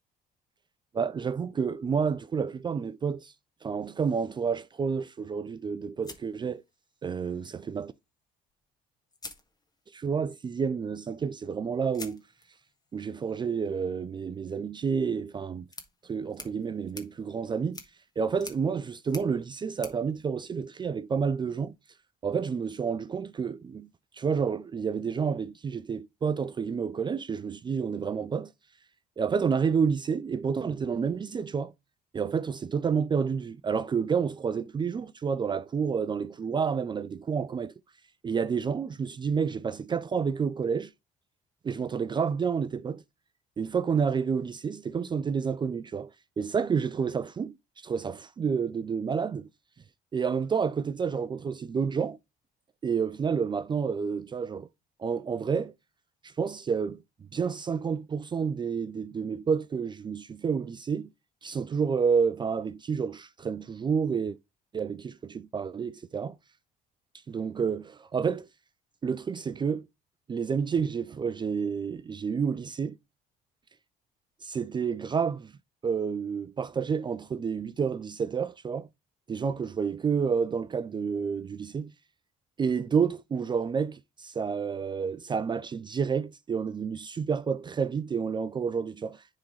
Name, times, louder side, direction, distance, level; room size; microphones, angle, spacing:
voice 1, 0.9-3.3 3.6-6.6 7.0-7.9 9.9-12.2 12.9-15.7 16.0-17.8 18.2-21.7 22.2-23.9 24.1-28.5 29.2-31.7 32.1-37.7 38.2-40.9 41.6-43.0 43.6-46.1 46.4-49.5 50.1-52.2 52.8-54.7 55.0-55.7 56.2-57.0 57.3-61.1 61.4-64.4 64.7-66.4 67.3-68.5 69.0-69.9 70.3-73.0 74.4-75.5 75.8-78.9 79.3-81.9 82.6-89.4, right 6 dB, 25° right, 0.4 m, -29 dB
sound 1, 6.0-7.2 8.5-8.6 9.1-10.1 11.9-21.1, left 3 dB, 25° left, 1.7 m, -49 dB
10.0 x 3.7 x 3.1 m
cardioid pair, 110°, 17 cm